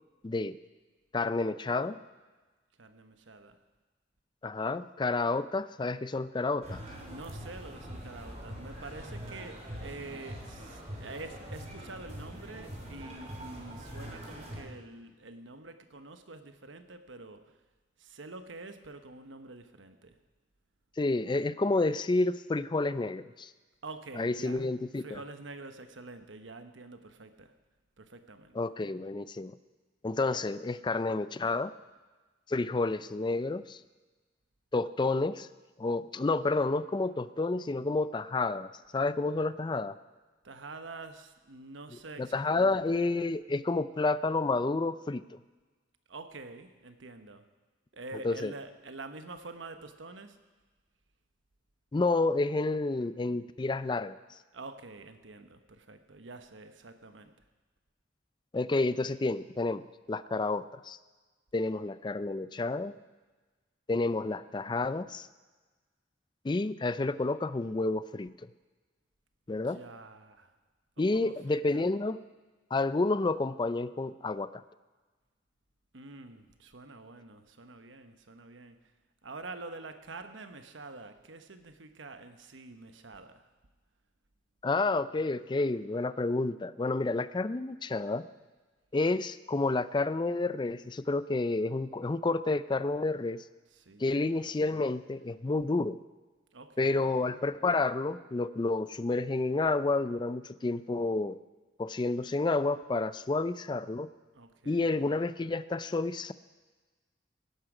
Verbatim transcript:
de carne mechada, carne mechada. ajá, caraotas, ¿sabes qué son las caraotas? No sé lo que son caraotas. Me parece que eh, he, he escuchado el nombre y, y suena como que el, el nombre que conozco es diferente, pero sé lo que es, pero con un nombre diferente. Sí, e- es como decir frijoles negros. Ok, Ahí sí lo ya. identifica. Frijoles negros, excelente. Ya entiendo perfecta, perfectamente. Ok, buenísimo. Entonces, es carne mechada, frijoles negros, tostones, o no, perdón, no es como tostones, sino como tajadas. ¿Sabes cómo son las tajadas? Tajadas, no sé La tajada exactamente. eh, es como plátano maduro frito. Ok, entiendo. Eh, ¿en Entonces, la, en la misma forma de tostones? no es en, en tiras largas. Ok, entiendo, perfecto. Ya sé exactamente. Ok, entonces tiene- tenemos las caraotas, tenemos la carne mechada, tenemos las tajadas y a eso le colocas un huevo frito, ¿verdad? Ya. Un huevo Y frito. dependiendo, algunos lo acompañan con aguacate. Mm, suena bueno, suena bien, suena bien. Ahora lo de la carne mechada, ¿qué significa en sí mechada? Ah, ok, ok, buena pregunta. Bueno, mira, la carne mechada es como la carne de res, eso creo que es un, co- es un corte de carne de res que él Sí. inicialmente es muy duro, Ok. pero al prepararlo lo, lo sumergen en agua, dura mucho tiempo cociéndose en agua para suavizarlo Ok. y alguna vez que ya está suavizado,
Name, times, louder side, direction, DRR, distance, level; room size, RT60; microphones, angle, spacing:
voice 1, 0.2-0.6 1.1-2.0 4.4-6.8 21.0-23.5 24.2-25.2 28.5-29.6 30.0-31.7 32.5-33.8 34.7-35.5 35.8-40.0 42.2-45.4 48.2-48.5 51.9-54.2 58.5-59.8 60.1-61.0 61.5-62.9 63.9-65.3 66.4-68.3 69.5-69.8 71.0-72.2 72.7-74.6 84.6-88.3 88.9-93.4 94.0-96.0 96.8-101.4 101.8-104.1 104.7-106.3, left 3 dB, 25° left, 15 dB, 0.4 m, -30 dB
voice 2, 2.8-3.6 7.0-17.5 18.0-20.2 23.8-24.7 25.0-27.5 28.0-28.6 40.4-42.8 46.1-47.4 47.9-50.4 54.5-57.3 69.5-70.5 71.0-71.9 75.9-78.8 79.2-83.5 93.7-94.1 96.5-97.1 104.3-104.9, right 3 dB, 80° right, 8 dB, 1.1 m, -47 dB
sound 1, 6.6-14.6, equal, 35° right, 3.5 m, -43 dB
17.0 x 11.5 x 5.0 m, 1.3 s
head